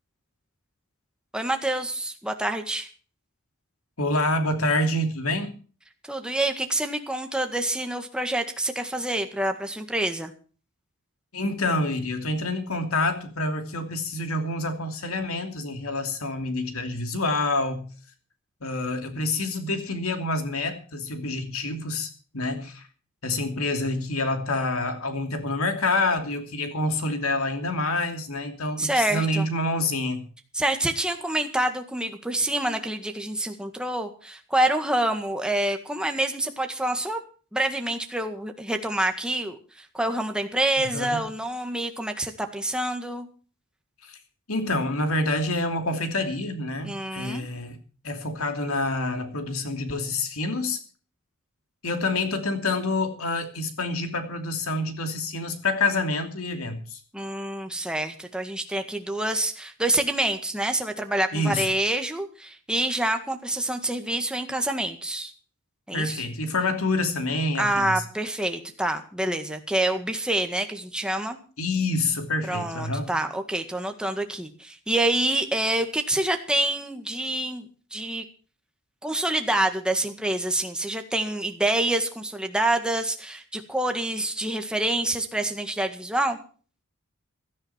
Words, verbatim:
Oi, Matheus, boa tarde. Olá, boa tarde, tudo bem? Tudo. E aí, o que que você me conta desse novo projeto que você quer fazer para para sua empresa? Então, Iri, eu estou entrando em contato para porque eu preciso de alguns aconselhamentos em relação à minha identidade visual. Ah, eu preciso definir algumas metas e objetivos, né? Essa empresa aqui, ela está há algum tempo no mercado e eu queria consolidar ela ainda mais, né? Então, estou precisando aí Certo. de uma mãozinha. Certo, você tinha comentado comigo por cima, naquele dia que a gente se encontrou, qual era o ramo? É, como é mesmo? Você pode falar só brevemente para eu retomar aqui o- qual é o ramo da empresa, o Aham. nome, como é que você está pensando? Então, na verdade, é uma confeitaria, né? Hum, É, é focado na, na produção de doces finos. Eu também estou tentando ah, expandir para a produção de doces finos para casamento e eventos. hum, certo. Então a gente tem aqui duas, dois segmentos, né? Você vai trabalhar com Isso, varejo e já com a prestação de serviço em casamentos. É isso? perfeito. E formaturas também, Ah, afins. perfeito, tá, beleza. Que é o buffet, né, que a gente chama. Isso, perfeito. Pronto, Aham. tá, ok, tô anotando aqui. E aí, é, o que que você já tem de, de consolidado dessa empresa, assim? Você já tem ideias consolidadas de cores, de referências para essa identidade visual?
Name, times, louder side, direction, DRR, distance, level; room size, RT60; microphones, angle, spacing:
voice 1, 1.3-2.9 6.0-10.3 28.8-29.5 30.5-37.2 37.5-43.3 46.8-47.5 57.1-65.3 65.9-66.2 67.6-71.4 72.5-78.2 79.0-86.4, right 1 dB, 5° right, 5 dB, 1.7 m, -27 dB
voice 2, 4.0-5.5 11.3-17.9 18.6-22.8 23.2-30.2 40.8-41.2 44.0-44.2 44.5-47.8 48.0-50.8 51.8-57.0 61.3-61.7 65.9-67.9 71.6-73.1, left 2 dB, 90° left, 6 dB, 2.8 m, -27 dB
16.5 x 12.5 x 4.4 m, 0.40 s
head